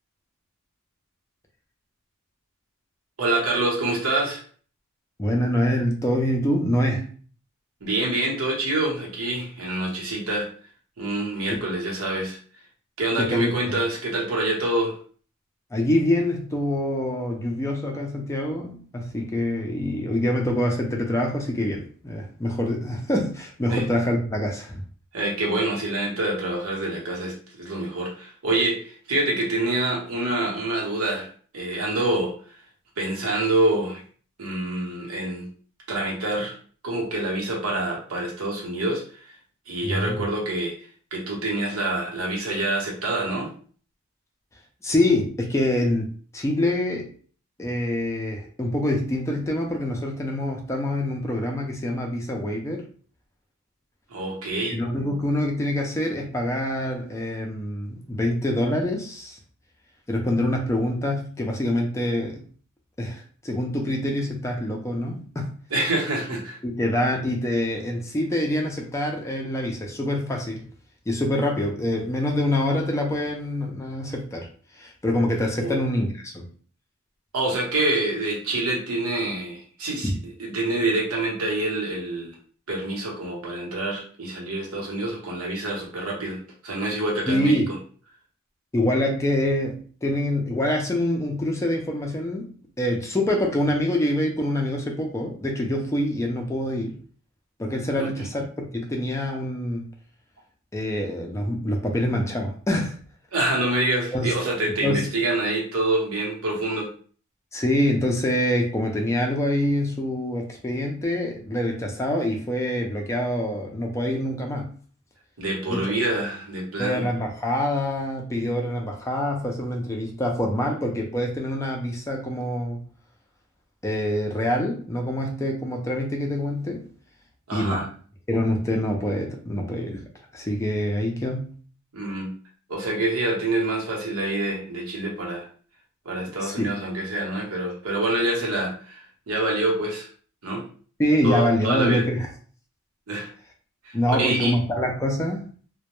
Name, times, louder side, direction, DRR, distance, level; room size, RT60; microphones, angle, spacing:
voice 1, 3.2-4.4 7.8-10.5 11.0-12.4 13.0-15.0 23.7-23.8 25.1-31.3 31.5-32.3 33.0-34.0 34.4-35.5 35.9-36.5 36.8-39.0 39.7-40.7 41.1-43.5 54.1-54.8 65.7-66.6 75.6-75.8 77.3-82.3 82.7-87.6 97.9-98.3 103.3-106.9 115.4-117.1 127.5-127.9 131.9-132.4 132.7-135.5 136.0-140.1 140.4-140.6 141.2-142.0 143.1-143.3 143.8-144.5, right 2 dB, 80° right, -2 dB, 0.9 m, -26 dB
voice 2, 5.2-7.1 11.5-11.6 13.2-13.8 15.7-24.7 39.8-40.2 44.8-46.1 46.3-47.1 47.6-52.9 54.7-59.4 60.1-62.4 63.0-65.5 66.6-70.7 71.1-74.5 74.8-76.5 80.1-80.2 87.3-87.7 88.7-92.5 92.8-97.0 97.6-99.8 100.7-102.9 104.1-104.3 104.8-105.1 107.5-114.7 115.7-115.9 116.8-122.8 123.8-126.9 127.5-127.9 128.3-130.0 130.3-131.5 136.4-136.7 141.0-142.3 143.9-145.5, left 1 dB, 15° left, 1 dB, 0.4 m, -25 dB
2.1 x 2.0 x 2.9 m, 0.43 s
head